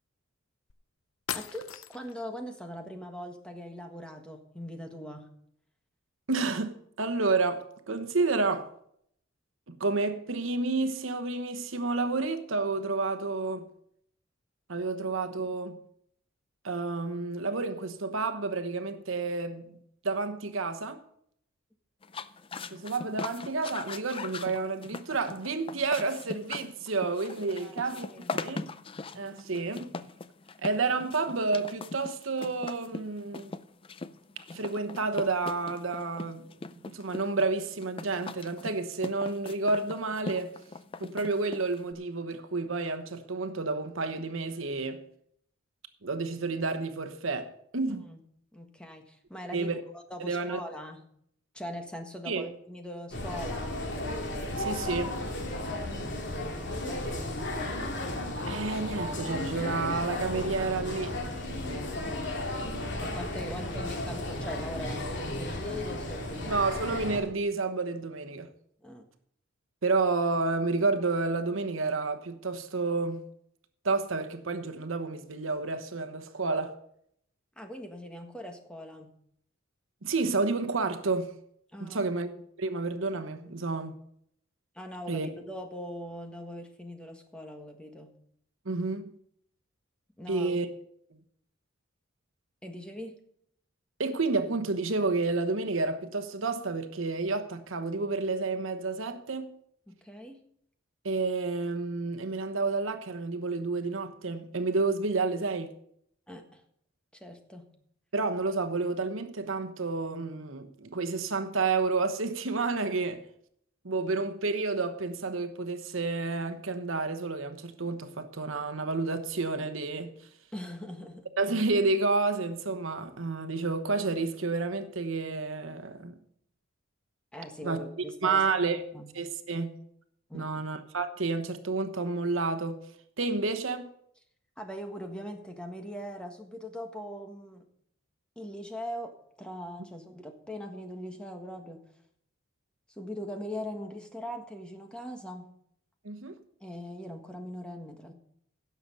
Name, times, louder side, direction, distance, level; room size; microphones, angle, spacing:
sound 1, 0.7-0.8 1.3-2.2, left 9 dB, 80° left, 0.7 m, -38 dB
voice 1, 1.3-5.3 27.6-28.5 47.9-48.2 48.5-49.8 50.1-51.0 51.5-53.8 55.6-56.2 56.6-57.4 61.7-62.6 63.0-66.7 68.8-69.0 77.6-79.1 81.7-82.0 84.7-88.1 90.2-90.6 92.6-93.2 99.9-100.4 106.3-106.6 107.1-107.7 120.5-121.3 127.3-129.1 130.3-130.6 134.6-137.6 138.3-139.1 139.4-141.8 142.9-145.5 146.6-148.1, equal, 5° left, 1.5 m, -41 dB
voice 2, 6.3-8.7 9.7-13.7 14.7-15.8 16.6-19.8 20.0-21.0 22.7-28.1 28.4-28.7 29.1-29.9 30.6-33.6 34.5-36.4 36.8-40.6 41.0-45.0 46.0-48.1 49.5-49.8 50.2-50.6 52.3-52.4 54.5-55.2 58.4-61.2 66.5-68.5 69.8-73.3 73.8-76.8 80.0-81.3 81.8-82.3 82.6-84.0 85.1-85.3 88.6-89.2 90.3-90.7 94.0-99.5 101.0-105.7 108.1-113.3 113.8-120.1 121.4-126.1 127.6-127.8 128.2-128.8 129.1-129.8 130.3-132.8 133.2-133.9 146.0-146.4, right 3 dB, 70° right, 1.1 m, -30 dB
sound 2, 22.0-41.9, left 3 dB, 25° left, 0.5 m, -40 dB
sound 3, 53.1-67.2, left 1 dB, 60° left, 2.4 m, -34 dB
16.5 x 6.9 x 5.5 m
head